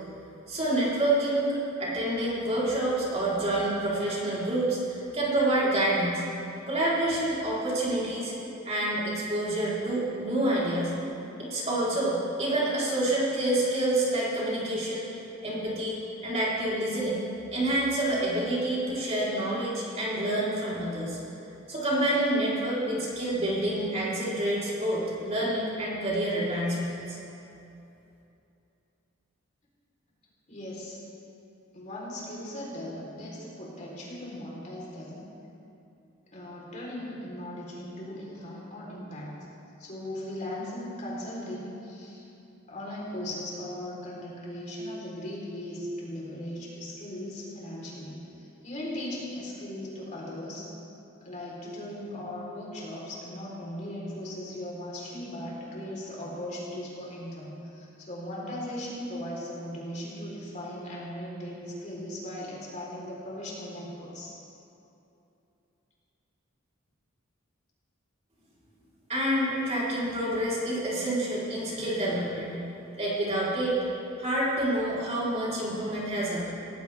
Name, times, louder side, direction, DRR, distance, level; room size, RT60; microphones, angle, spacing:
voice 1, 0.5-1.5 1.8-6.2 6.7-8.3 8.7-10.9 11.4-15.2 15.4-17.2 17.5-21.2 21.7-27.2 69.1-72.6 73.0-73.8 74.2-76.4, right 1 dB, 35° right, -7 dB, 4.1 m, -28 dB
voice 2, 30.5-31.0 31.7-35.3 36.3-39.4 39.8-42.3 42.7-50.7 51.2-64.3 71.7-71.8, left 1 dB, 40° left, -5 dB, 4.1 m, -38 dB
19.0 x 18.0 x 3.6 m, 2.8 s
head